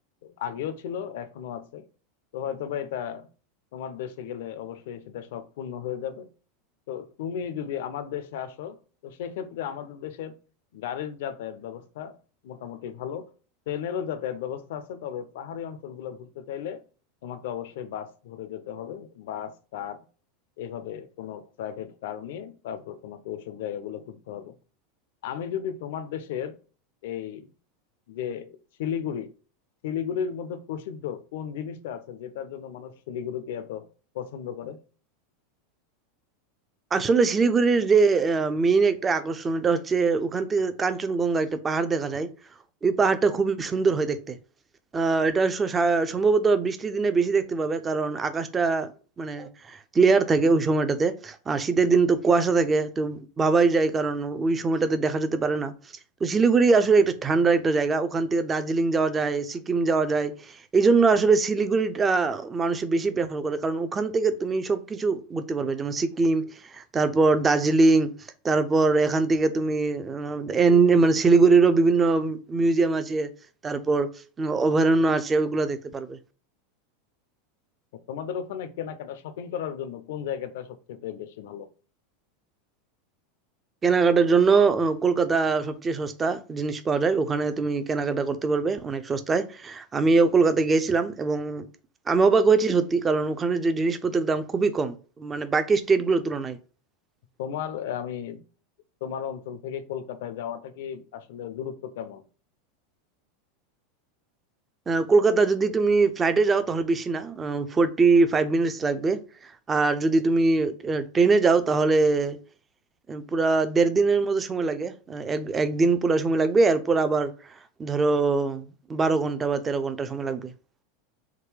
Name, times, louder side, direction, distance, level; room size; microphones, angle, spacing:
voice 1, 0.2-1.9 2.3-3.3 3.7-6.3 6.9-8.8 9.0-10.4 10.7-12.2 12.4-13.3 13.7-16.8 17.2-20.0 20.6-24.5 25.2-26.6 27.0-27.5 28.1-29.3 29.8-33.9 34.1-34.8 78.1-81.7 97.4-98.4 99.0-102.2, left 9 dB, 65° left, 0.5 m, -34 dB
voice 2, 36.9-42.3 42.8-44.4 44.9-48.9 49.2-55.7 56.2-66.5 66.7-68.1 68.4-73.3 73.6-74.1 74.4-76.2 83.8-91.7 92.1-96.6 104.9-109.2 109.7-112.4 113.1-117.3 117.8-120.5, right 4 dB, 25° right, 0.5 m, -22 dB
3.6 x 2.2 x 3.2 m
hypercardioid pair, 90°, 0 cm